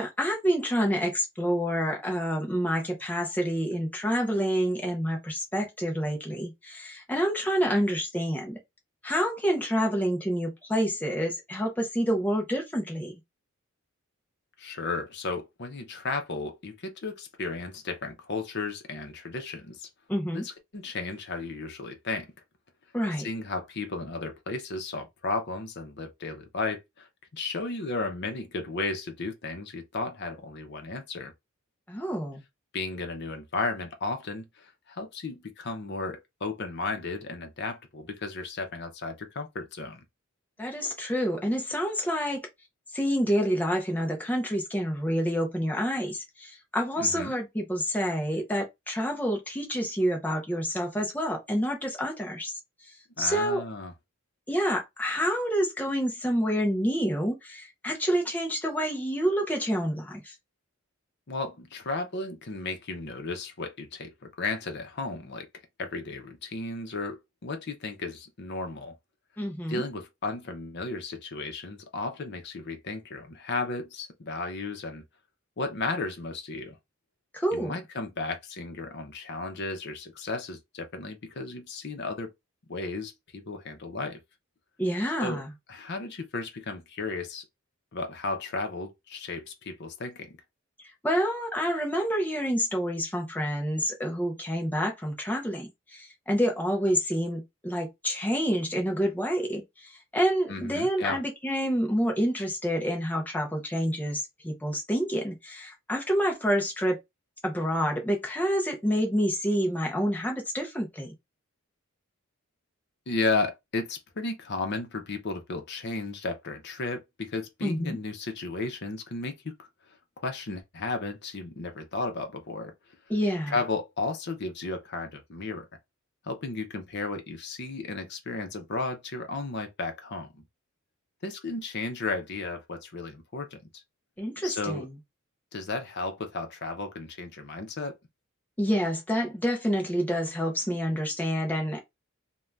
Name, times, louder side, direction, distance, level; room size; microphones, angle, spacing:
voice 1, 0.0-8.6 9.0-13.2 20.1-20.4 22.9-23.3 31.9-32.4 40.6-42.5 42.9-52.5 52.9-53.6 54.5-60.4 69.4-69.8 77.3-77.7 84.8-85.5 91.0-107.0 107.4-111.1 117.6-118.0 123.1-123.5 134.2-134.9 138.6-141.8, equal, 10° left, 0.5 m, -28 dB
voice 2, 14.6-19.9 20.3-22.3 23.2-27.1 27.3-31.3 32.7-40.0 47.0-47.3 53.2-53.9 61.3-64.1 64.4-65.5 65.8-69.0 69.7-75.0 75.6-76.8 77.5-82.3 82.7-84.2 85.2-85.4 85.7-87.5 87.9-90.4 100.5-101.2 113.1-119.7 120.2-122.7 123.5-125.7 126.2-130.4 131.2-133.8 134.4-134.9 135.5-137.9, left 3 dB, 55° left, 0.6 m, -34 dB
2.5 x 2.2 x 3.2 m
head